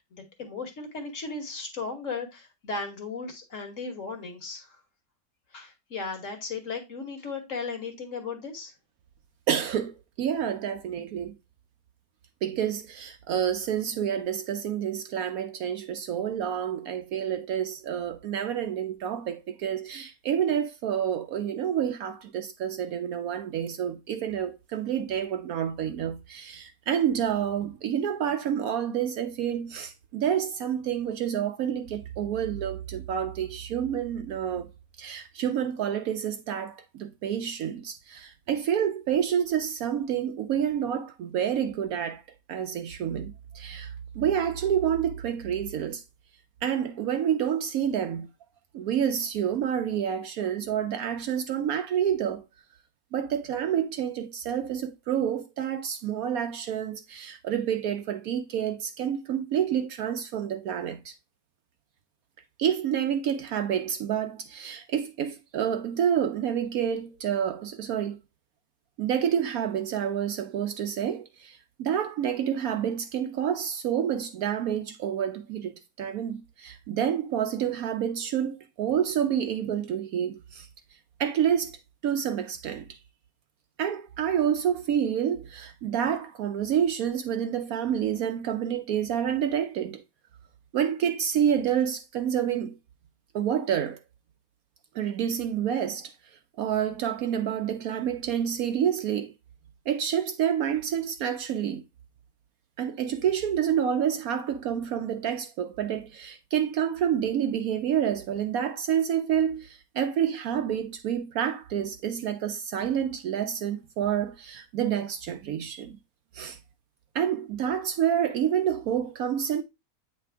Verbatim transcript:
That emotional connection is stronger than rules and the warnings. Yeah, that's it. Like, you need to tell anything about this? Yeah, definitely. Because uh, since we are discussing this climate change for so long, I feel it is a never ending topic. Because even if uh, you know we have to discuss it even a one day, so even a complete day would not be enough. And uh, you know, apart from all this, I feel there's something which is oftenly get overlooked about the human uh, human qualities is that the patience. I feel patience is something we are not very good at as a human. We actually want the quick results, and when we don't see them, we assume our reactions or the actions don't matter either. But the climate change itself is a proof that small actions repeated for decades can completely transform the planet if navigate habits. But if if uh, the navigate uh, s- sorry negative habits, I was supposed to say, that negative habits can cause so much damage over the period of time, and then positive habits should also be able to heal, at least to some extent. And I also feel that conversations within the families and communities are underrated. When kids see adults conserving water, reducing waste, or talking about the climate change seriously, it shifts their mindsets naturally. And education doesn't always have to come from the textbook, but it can come from daily behavior as well. In that sense, I feel every habit we practice is like a silent lesson for the next generation. And that's where even the hope comes in.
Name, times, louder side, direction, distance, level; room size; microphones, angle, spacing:
voice 1, 0.4-4.7 5.5-8.7, left 4 dB, 50° left, 1.5 m, -36 dB
voice 2, 9.5-11.4 12.4-34.7 35.0-42.2 42.5-46.0 46.6-48.3 48.7-52.4 53.1-61.1 62.6-68.2 69.0-80.7 81.2-81.8 82.0-83.0 83.8-90.0 90.7-92.8 93.3-94.0 94.9-96.1 96.6-99.3 99.9-101.8 102.8-116.0 116.3-116.6 117.1-119.6, right 9 dB, 70° right, 0.9 m, -28 dB
8.4 x 3.4 x 3.3 m
omnidirectional pair, 1.8 m